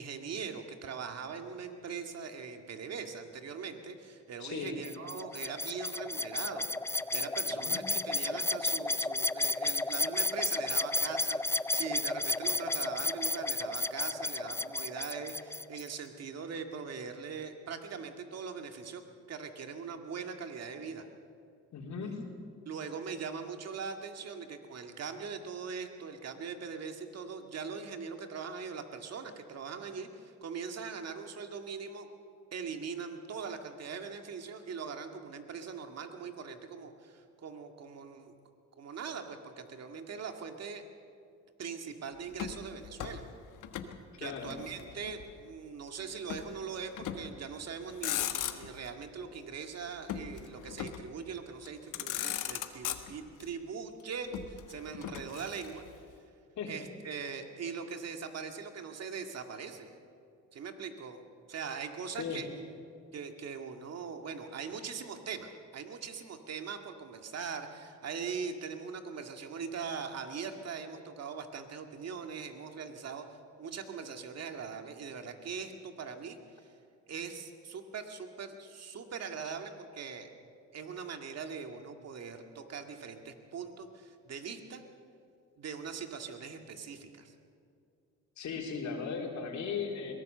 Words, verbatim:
ingeniero que trabajaba en una empresa, eh, PDVSA anteriormente, era un sí. ingeniero, era bien remunerado, era persona que tenían hasta su, su eh, la misma empresa le daba casa, si de repente lo trasladaban de lugar, le daba casa, le daba comodidades, en el sentido de proveerle prácticamente todos los beneficios que requieren una buena calidad de vida. Uh-huh. Luego me llama mucho la atención de que con el cambio de todo esto, el cambio de PDVSA y todo, ya los ingenieros que trabajan allí, las personas que trabajan allí, comienzan a ganar un sueldo mínimo, eliminan toda la cantidad de beneficios y lo agarran como una empresa normal, como y corriente, como, como, como, como nada, pues porque anteriormente era la fuente principal de ingresos de Venezuela, que claro. actualmente no sé si lo es o no lo es, porque ya no sabemos ni, ni realmente lo que ingresa, eh, lo que se distribuye, lo que no se distribuye, distribuye, se me enredó la lengua, este, y lo que se desaparece y lo que no se desaparece. ¿Sí me explico? O sea, hay cosas que, que, que uno, bueno, hay muchísimos temas, hay muchísimos temas por conversar, hay, tenemos una conversación ahorita abierta, hemos tocado bastantes opiniones, hemos realizado muchas conversaciones agradables y de verdad que esto para mí es súper, súper, súper agradable porque es una manera de uno poder tocar diferentes puntos de vista de unas situaciones específicas. Sí, sí, la verdad es que para mí, eh,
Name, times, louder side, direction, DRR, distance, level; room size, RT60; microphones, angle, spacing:
voice 1, 0.0-19.0 19.3-21.0 22.7-32.1 32.5-38.4 38.8-40.8 41.6-43.2 44.2-55.9 56.7-59.9 60.5-61.2 61.5-62.5 63.1-76.7 77.1-80.3 80.7-84.8 85.6-87.3, right 6 dB, 55° right, 5 dB, 2.1 m, -41 dB
voice 2, 4.4-4.8 7.6-7.8 21.7-22.2 44.2-44.5 56.6-56.7 62.2-62.4 88.4-90.1, left 6 dB, 70° left, 1 dB, 3.8 m, -37 dB
sound 1, 4.8-15.9, left 2 dB, 10° left, 0.4 m, -33 dB
Motor vehicle (road), 42.3-44.0 44.2-45.3 46.3-46.5 47.0-47.4 47.8-48.9 50.1-51.1 51.7-51.8 51.9-53.4 54.3-56.0, left 11 dB, 85° left, 1.4 m, -38 dB
22.5 x 18.5 x 6.8 m, 2.5 s
cardioid pair, 90°, 30 cm